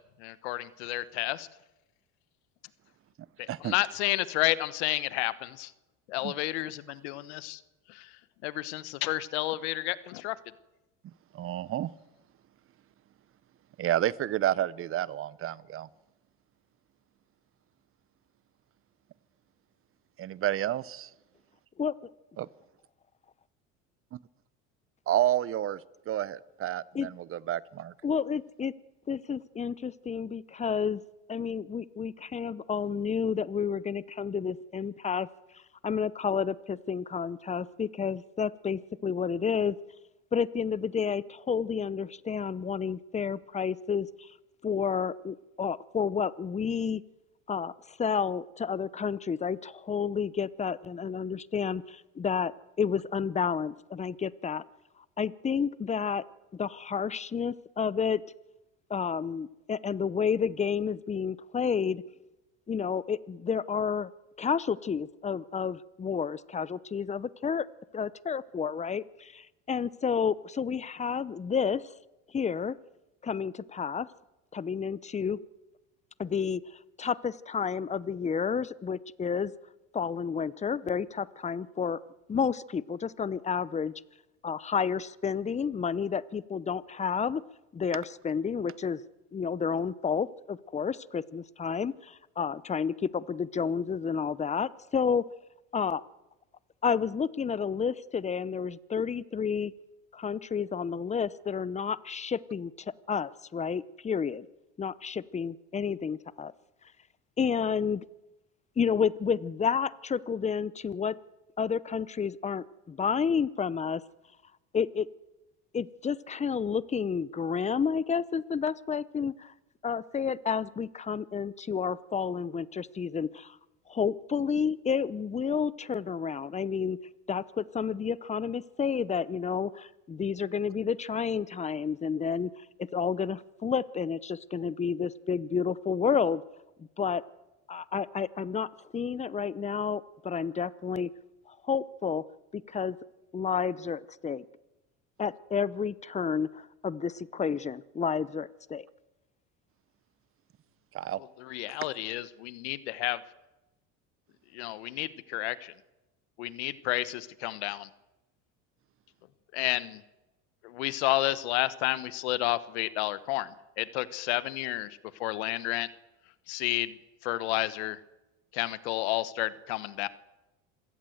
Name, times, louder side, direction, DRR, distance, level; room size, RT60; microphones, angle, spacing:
voice 1, 0.2-1.5 3.4-5.7 6.1-7.6 7.9-8.1 8.4-10.4 151.4-153.2 154.5-155.7 156.4-157.9 159.5-160.0 160.6-163.5 163.8-165.9 166.5-167.0 167.2-168.0 168.5-170.1, left 18 dB, 90° left, 17 dB, 1.1 m, -31 dB
voice 2, 11.3-11.9 13.8-15.9 20.2-21.1 22.4-22.5 25.1-25.8 26.1-27.9 150.9-151.2, right 12 dB, 40° right, 21 dB, 0.8 m, -30 dB
voice 3, 28.0-28.7 29.1-31.0 31.3-35.3 35.8-39.8 40.3-44.3 44.6-47.0 47.5-54.6 55.2-56.2 56.5-58.2 58.9-62.0 62.7-64.1 64.4-67.7 67.9-71.9 72.3-72.8 73.2-74.1 74.5-75.4 76.2-79.5 79.9-82.0 82.3-83.9 84.4-87.4 87.7-89.0 89.3-95.2 95.7-96.0 96.8-99.7 100.1-102.7 103.1-104.5 104.8-106.5 107.4-108.0 108.8-111.1 111.6-114.0 114.7-115.1 115.7-119.5 119.8-123.6 123.9-127.0 127.3-136.4 136.8-137.2 137.7-141.1 141.5-142.2 142.5-143.0 143.3-144.4 145.2-148.9, left 6 dB, 20° left, 19 dB, 0.8 m, -30 dB
26.0 x 17.5 x 7.9 m, 1.0 s
supercardioid pair, 105°, 32 cm